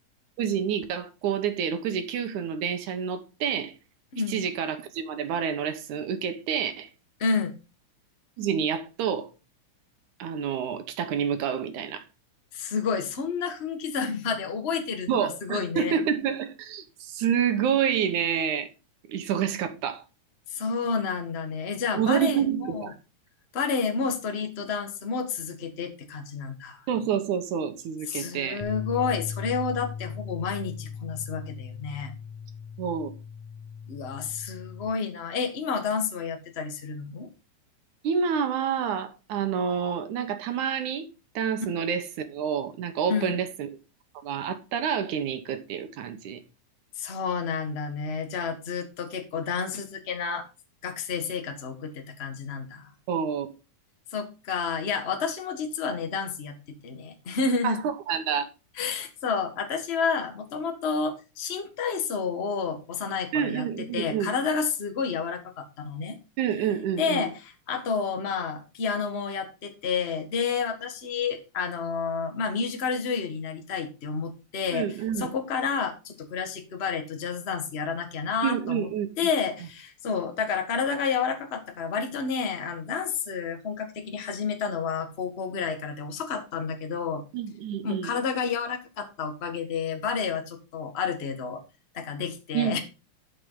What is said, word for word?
くじに学校出てろくじきゅうふんの電車に乗ってしちじからくじまでバレエのレッスン受けてうんくじにやっとあの帰宅に向かうみたいな。すごい。そんな分刻みまで覚えてるのがすごいね。すごいね、忙しかった。そうなんだね。え、じゃあバレエ踊りもも、バレエもストリートダンスも続けてって感じなんだ。そうそうそうそう、続けすて。ごい。それをだってほぼ毎日こなすわけだよね。そう。うわ、すごいな。え、今はダンスはやってたりするの？今は、あの、なんかたまにダンスのレッスンを、なんかオープンレッうん。スンとかがあったら受けに行くっていう感じ。そうなんだね。じゃあずっと結構ダンス漬けな学生生活を送ってた感じなんだ。そう。そっか。いや、私も実はね、ダンスやっててね。あ、そうなんだ。そう、私はもともと新体操を幼いうん頃やってて、うんうん体がすごい柔らかかったのね。うんうんうんうで、んあと、まあ、ピアノもやってて、で、私、あのーまあ、ミュージカル女優になりたいって思っうんて、うんうんそこからちょっとクラシックバレエとジャズダンスやらなきゃうんなと思っうんて、そう、だから体が柔らかかったから割とね、あの、ダンス本格的に始めたのは高校ぐらいからで遅かったんだけど、うんうんもう体が柔らかかったおかげで、バレエはちょっとある程度、なんかできうんうん。て、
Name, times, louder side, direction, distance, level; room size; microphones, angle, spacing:
voice 1, 0.4-3.7 4.3-6.9 8.4-9.3 10.2-12.0 15.1-18.7 19.1-20.0 21.9-22.9 26.9-28.6 32.8-33.1 38.0-41.1 41.4-43.8 44.2-46.4 53.1-53.5 57.6-58.4 63.3-64.3 66.4-67.3 74.7-75.3 78.4-79.1 87.3-88.1 92.5-92.8, right 8 dB, 75° right, 2.5 m, -28 dB
voice 2, 4.1-4.5 7.2-7.5 12.5-16.0 20.5-22.9 23.5-26.8 28.1-32.1 33.9-37.3 43.1-43.4 47.0-50.4 50.8-52.9 54.1-57.8 58.8-66.2 67.0-74.9 75.2-78.9 79.2-87.2 87.8-91.6 91.9-92.8, left 5 dB, 35° left, 1.0 m, -30 dB
sound 1, 28.6-34.9, left 6 dB, 10° left, 1.4 m, -38 dB
11.5 x 6.8 x 3.8 m
omnidirectional pair, 3.6 m